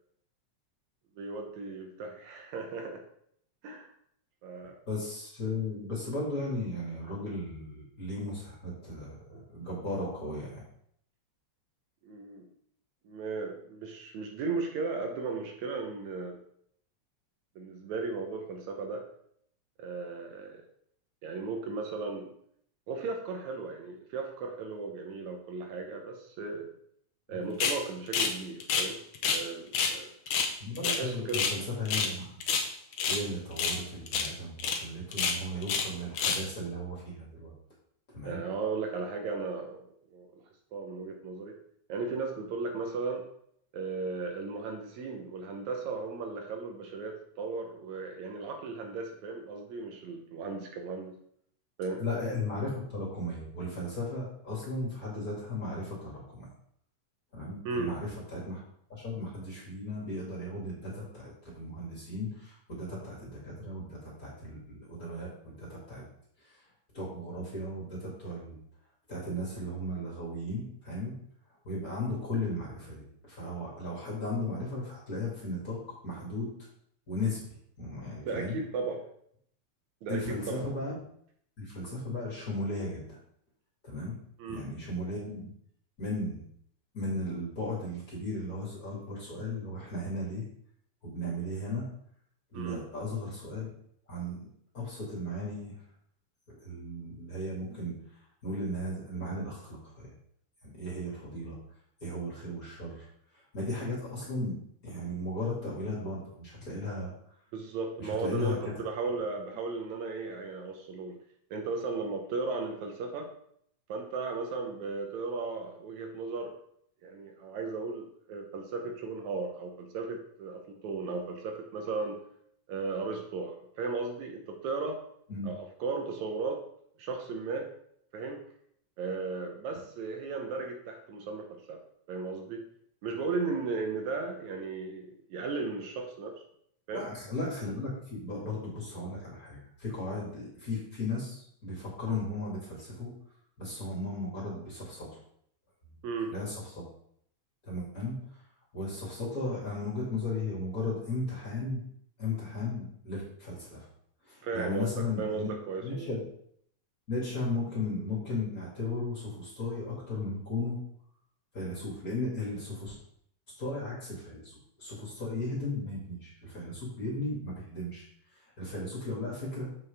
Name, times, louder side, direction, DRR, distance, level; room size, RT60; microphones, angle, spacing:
voice 1, 1.2-3.0 3.6-3.9 4.4-4.8 12.0-12.5 13.0-16.4 17.6-19.1 19.8-20.6 21.2-22.3 22.9-26.7 27.3-29.0 29.3-30.1 30.9-31.4 38.2-40.4 40.7-41.6 41.9-43.3 43.7-51.2 51.8-52.0 57.7-58.0 78.2-79.0 80.0-80.6 84.4-84.7 92.5-92.8 107.5-111.2 111.5-113.3 113.9-116.5 117.0-122.2 122.7-125.0 125.5-126.6 127.0-127.7 128.1-128.4 129.0-131.8 132.1-132.7 133.0-136.4 136.9-137.0 146.0-146.4 154.4-154.9 155.2-156.1, right 4 dB, 75° right, 3 dB, 2.1 m, -36 dB
voice 2, 4.9-10.6 27.3-27.6 30.6-32.3 33.1-37.5 38.1-38.4 52.0-56.5 57.3-58.6 58.9-66.0 66.4-66.6 66.9-68.6 69.1-71.1 71.6-76.5 77.1-77.4 77.8-78.6 80.1-81.0 81.6-83.2 83.8-84.2 84.5-85.5 86.0-86.4 86.9-90.5 91.0-91.9 92.5-93.7 94.1-94.5 94.7-95.8 96.5-98.0 98.4-99.8 100.0-100.1 100.6-101.6 102.0-103.1 103.5-107.1 108.0-108.7 125.3-125.5 136.9-143.1 143.6-145.2 146.3-146.8 147.6-148.4 148.7-151.8 152.2-153.9 154.2-155.5 155.8-156.2 157.1-160.8 161.5-163.0 163.6-168.0 168.3-169.7, left 2 dB, 30° left, -5 dB, 2.1 m, -36 dB
sound 1, 27.6-27.8 28.1-28.3 28.6-29.4 29.7-30.0 30.3-31.6 31.9-32.1 32.4-33.2 33.6-33.8 34.1-34.3 34.6-34.8 35.1-35.9 36.1-36.5, left 5 dB, 70° left, 1.6 m, -28 dB
7.4 x 6.1 x 3.4 m, 0.67 s
omnidirectional pair, 3.5 m